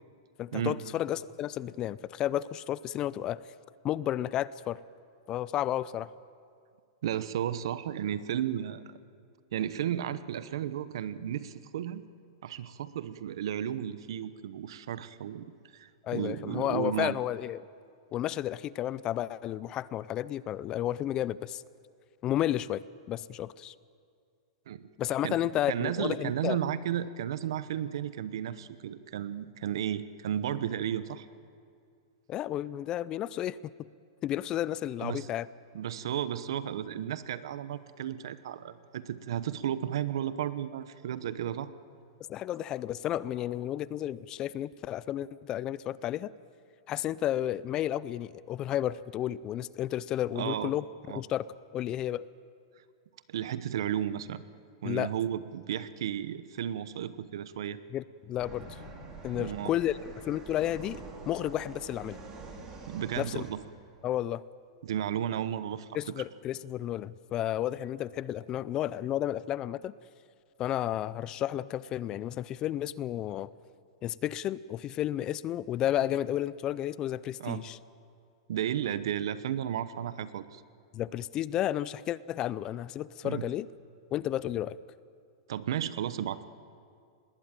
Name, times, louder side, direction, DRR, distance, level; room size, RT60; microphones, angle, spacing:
voice 1, 0.4-3.4 3.8-4.8 5.3-6.1 16.0-17.6 18.1-21.6 22.2-23.7 25.0-26.6 32.3-33.7 34.2-35.5 42.3-46.3 46.9-50.8 51.1-51.5 51.7-52.2 54.8-55.1 57.9-58.8 59.2-61.0 61.3-62.2 63.2-63.4 64.0-64.4 65.9-69.9 70.6-73.5 74.0-77.8 80.9-83.7 84.1-84.8, left 12 dB, 30° left, 20 dB, 0.4 m, -32 dB
voice 2, 7.0-8.9 9.5-12.0 12.4-15.5 15.7-17.1 24.7-24.9 25.2-25.4 25.7-31.3 35.0-35.3 35.7-41.7 50.3-50.7 51.1-51.2 53.3-54.4 54.8-57.8 59.3-59.7 62.9-63.6 64.8-66.0 77.4-77.6 78.5-80.6 83.2-83.5 85.5-86.5, right 10 dB, 70° right, 15 dB, 0.9 m, -33 dB
sound 1, 58.4-63.5, right 3 dB, 25° right, 3.5 m, -45 dB
20.0 x 16.5 x 9.1 m, 2.3 s
hypercardioid pair, 140°, 3 cm